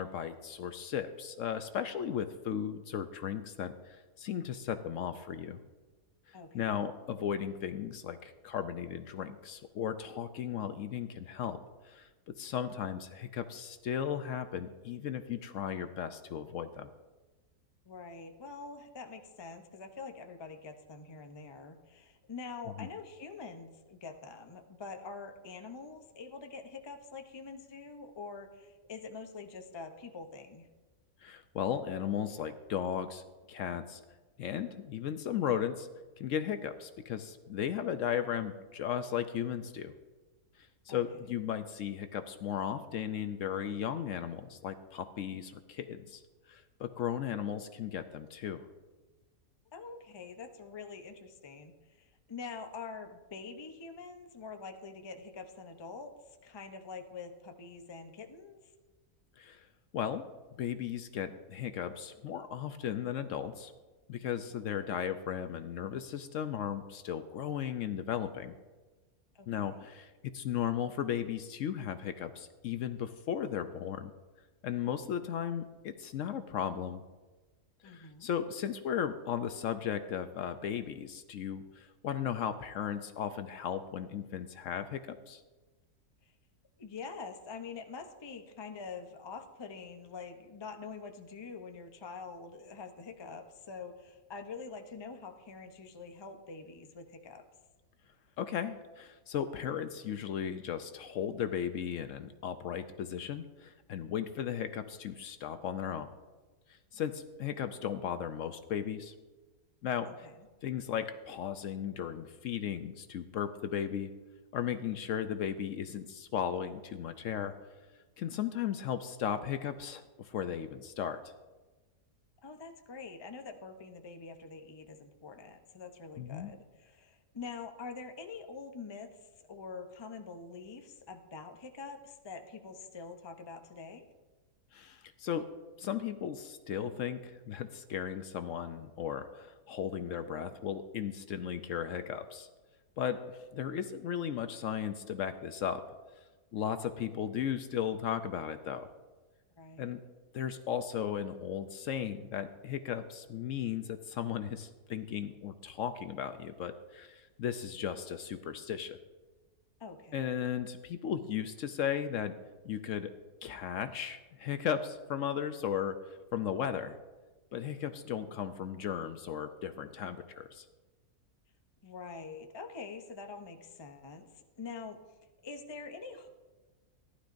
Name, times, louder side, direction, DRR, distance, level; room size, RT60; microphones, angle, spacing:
voice 1, 0.0-5.6 6.3-11.6 11.8-12.1 12.4-16.9 22.8-22.9 31.2-33.2 33.5-34.0 34.4-35.9 36.2-39.9 40.9-46.2 46.5-48.6 59.4-59.7 59.9-60.2 60.5-63.7 64.1-68.5 69.5-74.1 74.6-77.0 77.8-85.4 98.4-106.1 106.9-109.1 109.8-110.3 110.6-114.1 114.5-117.5 118.2-121.2 126.2-126.5 134.7-135.5 135.8-142.5 143.0-145.8 146.5-148.9 149.8-150.0 150.3-159.0 160.1-162.4 162.6-163.1 163.4-167.0 167.5-170.6, left 9 dB, 70° left, 10 dB, 0.8 m, -36 dB
voice 2, 6.3-6.7 17.9-30.7 40.9-41.0 49.7-51.7 52.0-58.6 69.3-69.8 77.8-78.3 86.8-97.4 110.0-110.3 122.4-129.1 129.5-134.1 149.6-149.9 159.8-160.2 171.8-175.0 175.4-176.3, left 4 dB, 35° left, 6 dB, 0.4 m, -45 dB
14.5 x 11.5 x 2.6 m, 1.2 s
omnidirectional pair, 1.6 m